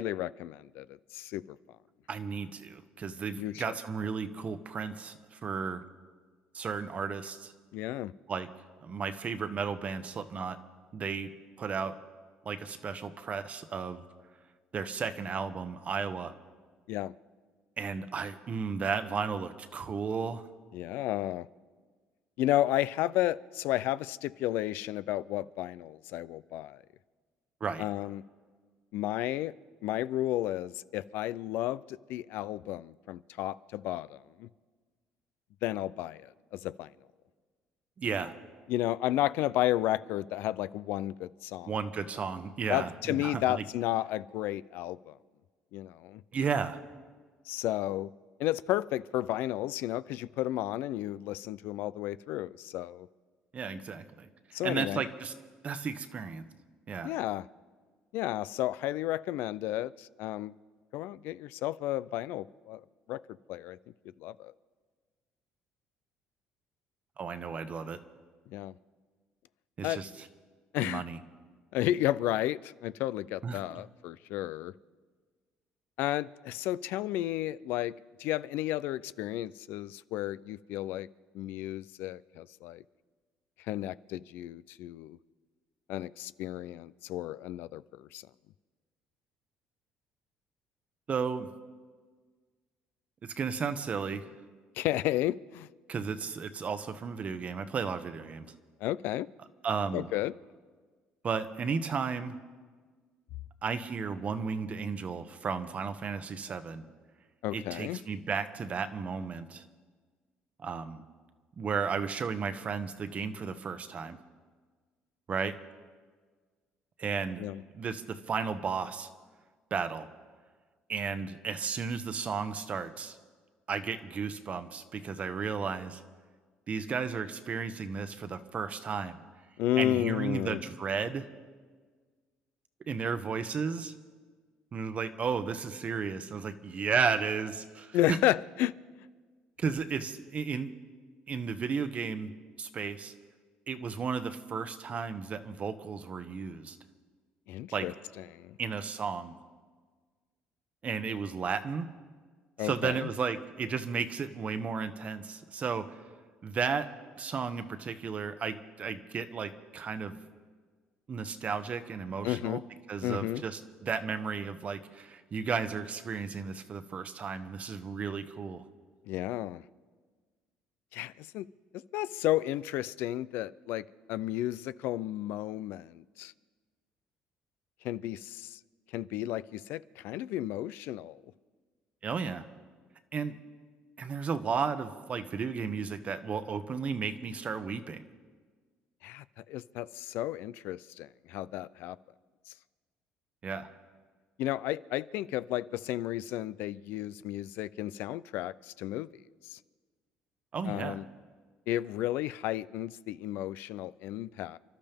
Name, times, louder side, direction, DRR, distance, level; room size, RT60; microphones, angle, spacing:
voice 1, 0.0-1.6 3.4-3.6 7.7-8.1 16.9-17.1 20.7-21.5 22.4-26.8 27.8-28.2 28.9-29.5 29.8-34.5 35.6-36.9 38.7-41.7 42.7-45.2 45.7-46.2 47.5-48.1 48.4-53.1 54.5-55.0 57.0-57.5 58.1-60.6 60.9-62.8 63.1-63.2 63.5-63.8 64.2-64.5 68.5-68.8 69.8-70.0 70.7-71.0 71.7-74.7 76.0-77.9 78.2-81.1 81.3-82.8 83.7-85.2 85.9-88.2 94.8-95.7 98.8-99.3 99.9-100.3 107.4-108.0 117.4-117.6 129.6-130.6 137.9-138.7 147.5-148.6 152.6-153.1 162.2-162.6 163.0-163.4 169.0-169.6 170.9-171.5 171.9-176.3 177.8-178.6 178.9-181.2 189.0-192.0 192.5-192.6 194.4-199.1 199.5-199.6 200.6-201.0 201.7-204.6, left 14 dB, 80° left, 18 dB, 0.4 m, -32 dB
voice 2, 2.1-5.8 6.5-7.5 8.3-8.5 8.8-10.6 10.9-11.3 11.6-12.0 12.4-14.0 14.7-16.3 17.8-20.4 27.6-27.8 38.0-38.3 41.7-43.6 46.3-46.8 53.5-55.3 55.6-56.5 56.9-57.1 67.2-68.0 69.8-70.3 70.8-71.2 73.4-73.8 91.1-91.5 93.2-94.3 95.9-98.5 99.6-100.1 101.2-102.3 103.6-106.9 107.5-109.6 110.6-111.0 111.6-114.2 115.3-115.6 117.0-117.4 117.7-119.1 119.7-120.1 120.9-123.2 123.7-126.0 126.7-129.2 129.8-131.3 132.9-133.9 134.7-138.2 139.6-140.7 141.3-142.3 142.6-143.1 143.7-146.8 147.7-147.9 148.6-149.4 150.8-151.9 152.6-156.0 156.4-156.9 157.2-160.1 161.1-162.6 162.9-168.6 182.0-182.4 183.1-183.4 184.0-188.0 193.4-193.7 200.5-201.0, right 5 dB, 40° right, 10 dB, 1.1 m, -34 dB
29.5 x 12.5 x 3.5 m, 1.5 s
cardioid pair, 100°, 4 cm